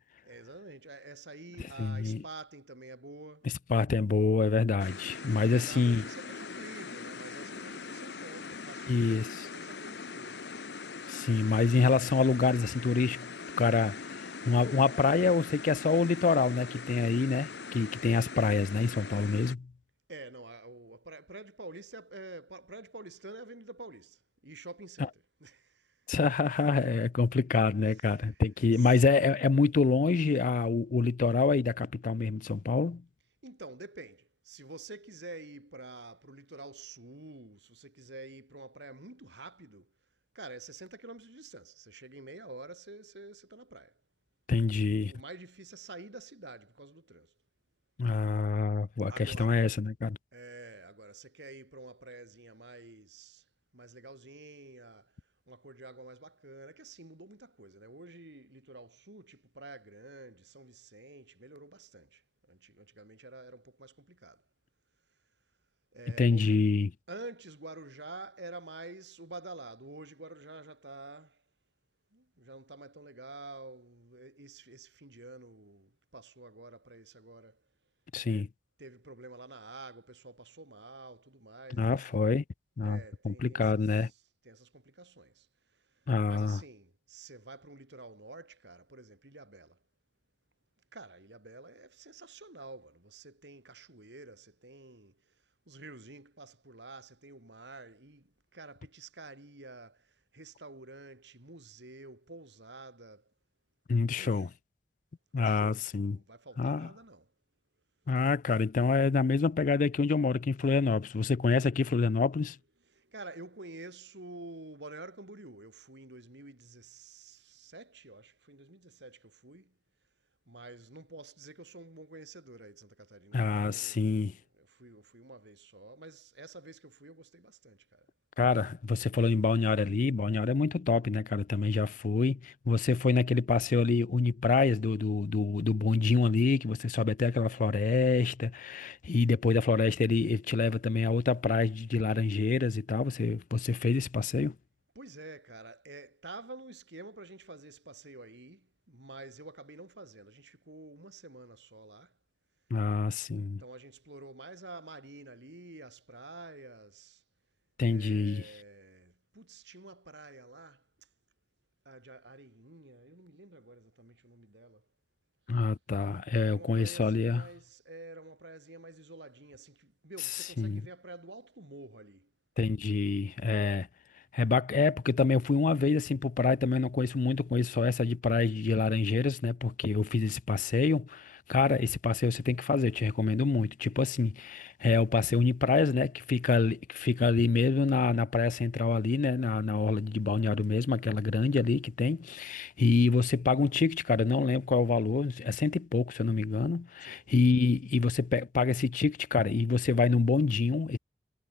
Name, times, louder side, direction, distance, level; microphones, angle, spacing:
voice 1, 0.2-3.5 5.2-10.4 20.1-26.0 26.4-26.9 28.0-28.4 28.7-29.0 33.4-39.9 40.3-44.0 44.5-47.3 49.1-49.6 50.3-53.5 53.7-55.2 55.5-64.4 65.9-66.4 67.1-71.4 72.1-77.6 78.2-78.5 78.8-82.3 82.8-84.1 84.4-85.5 86.3-89.8 90.9-95.2 95.7-103.3 104.2-104.5 105.4-107.3 112.9-119.8 120.5-128.1 145.0-152.2 153.2-157.2 157.9-160.8 161.9-164.9 166.4-172.3 197.0-197.3, right 2 dB, 85° right, 4.0 m, -48 dB
voice 2, 1.8-2.2 3.7-6.0 8.9-9.5 11.1-13.3 13.6-19.7 26.1-33.0 44.5-45.1 48.0-50.2 66.2-66.9 78.1-78.5 81.8-82.4 82.8-83.0 83.2-84.1 86.1-86.6 103.9-104.5 105.3-106.2 106.6-106.9 108.1-112.6 123.3-124.3 128.4-144.5 152.7-153.6 157.8-158.4 165.5-167.4 170.6-170.8 172.6-173.9 174.3-201.0, left 4 dB, 45° left, 0.4 m, -27 dB
sound 1, 4.8-19.5, left 4 dB, 70° left, 0.9 m, -42 dB
head